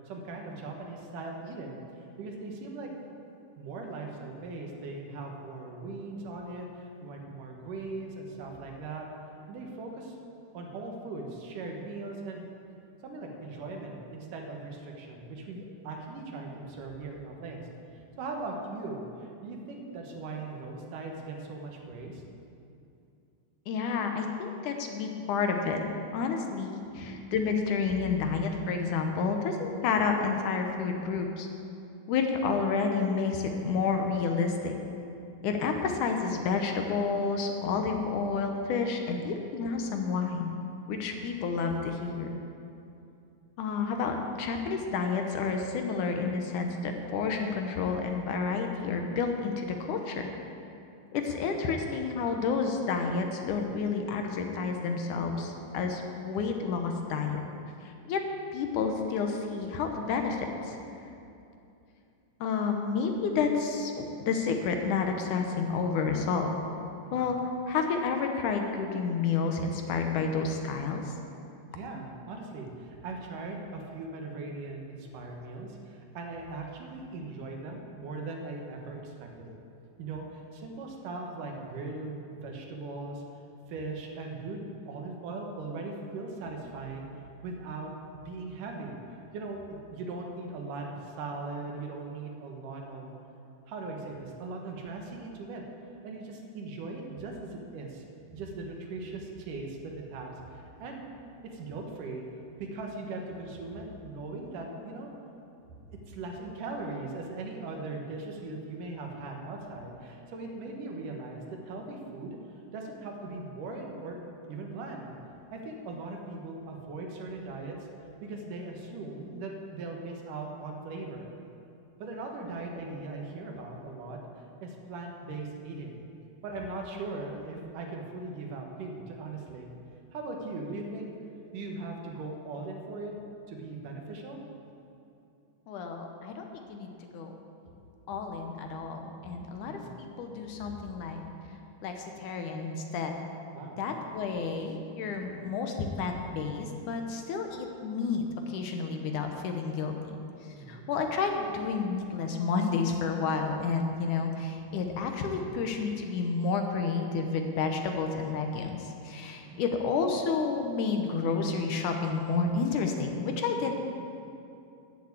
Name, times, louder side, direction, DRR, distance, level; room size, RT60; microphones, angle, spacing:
voice 1, 0.1-1.8 2.2-3.0 3.6-9.1 9.5-10.2 10.5-12.5 13.0-17.7 17.9-22.2 26.9-27.1 67.0-67.3 71.7-79.6 80.0-83.2 83.7-87.1 87.4-87.9 88.3-89.0 89.3-93.1 93.7-95.6 96.0-98.0 98.3-101.0 101.4-102.2 102.6-105.1 105.9-112.4 112.7-114.2 114.5-115.1 115.5-117.8 118.2-121.3 122.0-124.2 124.6-126.0 126.4-129.7 130.1-131.1 131.5-133.2 133.5-134.4 139.6-140.0 143.5-144.0 150.5-150.9 159.4-159.6, right 3 dB, 75° right, 1 dB, 2.8 m, -39 dB
voice 2, 23.7-25.8 26.1-31.5 32.1-34.7 35.4-40.5 40.9-42.4 43.6-50.3 51.1-57.4 58.1-58.2 58.5-60.8 62.4-66.5 67.1-67.4 67.7-71.0 135.7-137.3 138.1-141.2 141.8-143.3 143.8-150.2 150.7-163.7, left 5 dB, 70° left, 4 dB, 2.3 m, -30 dB
12.5 x 7.2 x 8.4 m, 2.7 s
omnidirectional pair, 3.9 m